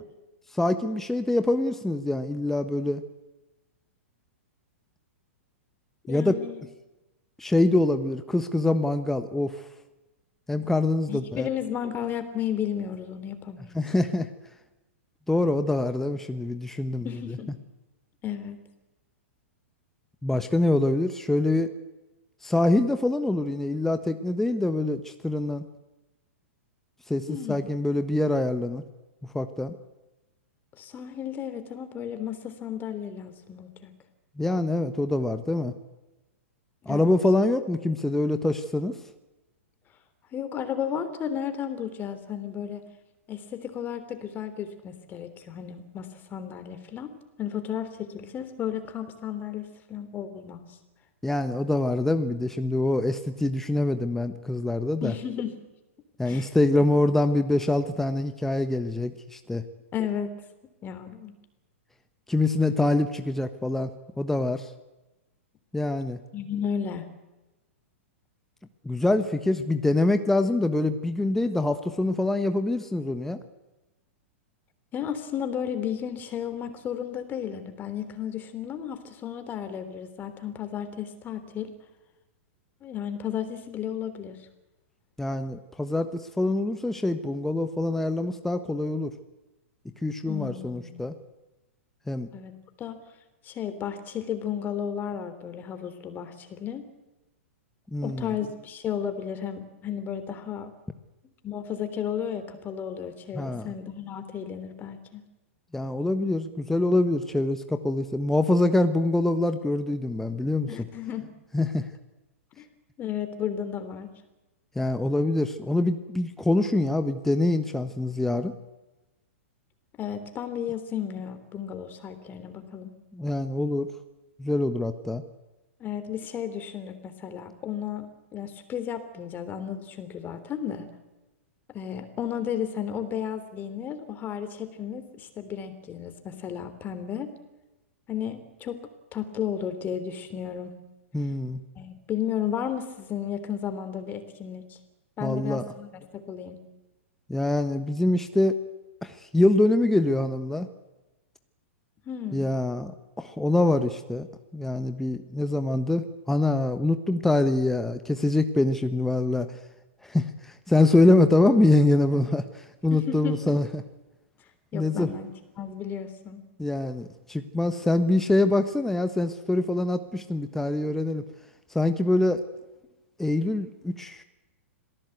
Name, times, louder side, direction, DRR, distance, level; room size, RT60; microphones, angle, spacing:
voice 1, 0.5-3.0 6.1-6.4 7.4-9.6 10.5-11.5 13.7-14.3 15.3-17.4 20.2-21.7 22.4-25.6 27.1-28.8 29.3-29.7 34.4-35.7 36.9-38.9 51.2-55.1 56.2-59.6 62.3-63.9 64.2-64.7 65.7-66.2 68.8-73.4 85.2-89.1 90.0-91.1 92.1-92.3 97.9-98.3 103.3-103.7 105.7-110.9 111.5-111.9 114.7-118.5 123.1-123.9 124.4-125.2 141.1-141.6 145.2-145.6 147.3-148.6 149.0-150.7 152.3-154.3 154.5-159.5 160.0-163.8 164.7-165.1 166.6-171.2 171.7-172.4 173.2-174.2, left 2 dB, 5° left, 8 dB, 1.2 m, -25 dB
voice 2, 6.1-6.6 11.1-13.8 17.0-17.5 18.2-18.6 27.3-27.6 30.8-33.9 36.8-37.2 40.3-42.8 43.3-47.1 47.4-50.6 55.0-55.6 56.2-56.5 59.9-60.3 60.8-61.3 66.3-67.0 74.9-81.7 82.8-84.4 90.2-91.1 92.3-92.5 92.8-93.0 93.4-96.8 98.0-100.7 101.4-105.2 110.7-111.3 112.6-112.7 113.0-114.1 120.0-122.9 125.8-130.9 131.7-137.3 138.1-138.8 139.1-140.7 141.8-144.8 145.2-146.6 152.0-152.5 162.9-163.6 164.7-165.3 165.6-166.4, left 9 dB, 25° left, 9 dB, 3.2 m, -33 dB
26.5 x 18.0 x 8.1 m, 1.1 s
figure-of-eight pair, 105°, 7 cm